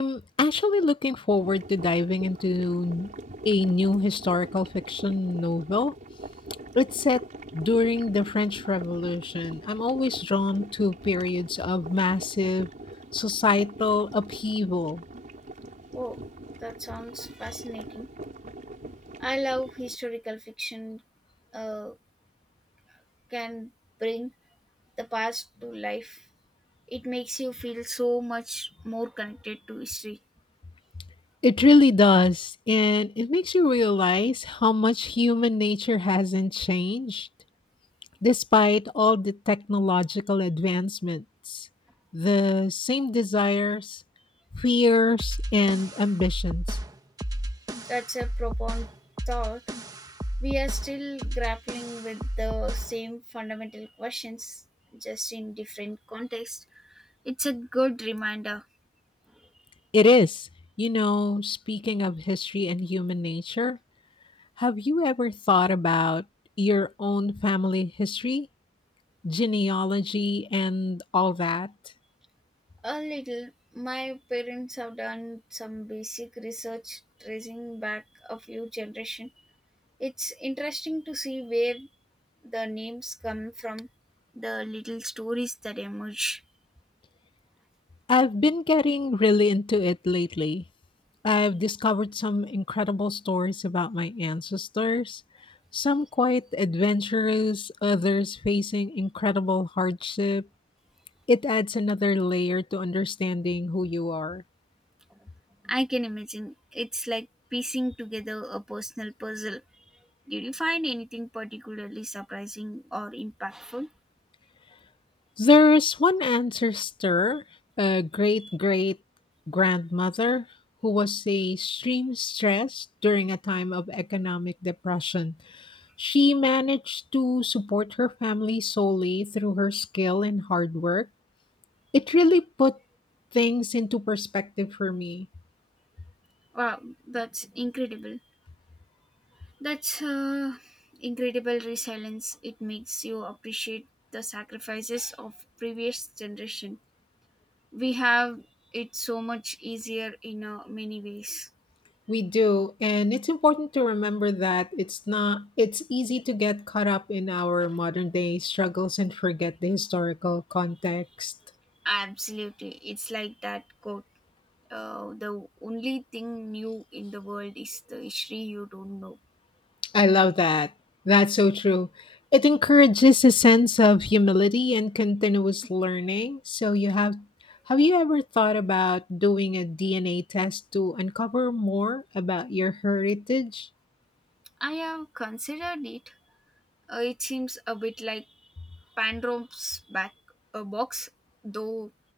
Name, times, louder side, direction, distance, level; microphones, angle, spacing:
voice 1, 0.0-3.1 3.5-5.9 6.8-7.2 7.5-12.7 13.1-15.0 31.4-37.3 38.2-41.7 42.1-44.0 44.5-46.8 59.9-60.5 60.8-63.8 64.6-66.2 66.6-68.5 69.2-71.7 88.1-90.6 91.2-95.2 95.7-100.5 101.3-104.4 115.4-117.4 117.8-119.0 119.5-120.5 120.8-125.7 126.0-131.1 131.9-132.8 133.3-135.3 152.1-161.3 169.9-170.7 171.1-171.9 172.3-177.3 177.7-183.7, left 3 dB, 25° left, 0.4 m, -24 dB
sound 1, 1.3-19.9, right 1 dB, 40° right, 4.8 m, -42 dB
voice 2, 16.6-18.1 19.2-21.0 21.5-22.0 22.9-23.0 23.3-23.7 24.0-24.3 25.0-26.3 26.9-30.2 47.9-48.9 49.3-49.6 50.4-54.6 54.9-58.7 59.3-59.5 72.8-79.3 80.0-81.9 82.4-83.9 84.3-86.4 105.1-105.2 105.6-109.9 110.3-113.9 118.4-118.5 136.5-138.2 139.6-143.9 144.1-145.3 145.6-146.8 147.7-148.5 148.7-151.5 157.6-157.7 161.8-164.0 164.7-169.2 184.6-186.2 186.9-188.3 188.9-190.1 190.5-191.1 191.4-191.9, equal, 5° right, 1.4 m, -33 dB
sound 2, 45.2-53.0, right 1 dB, 20° right, 1.3 m, -32 dB
head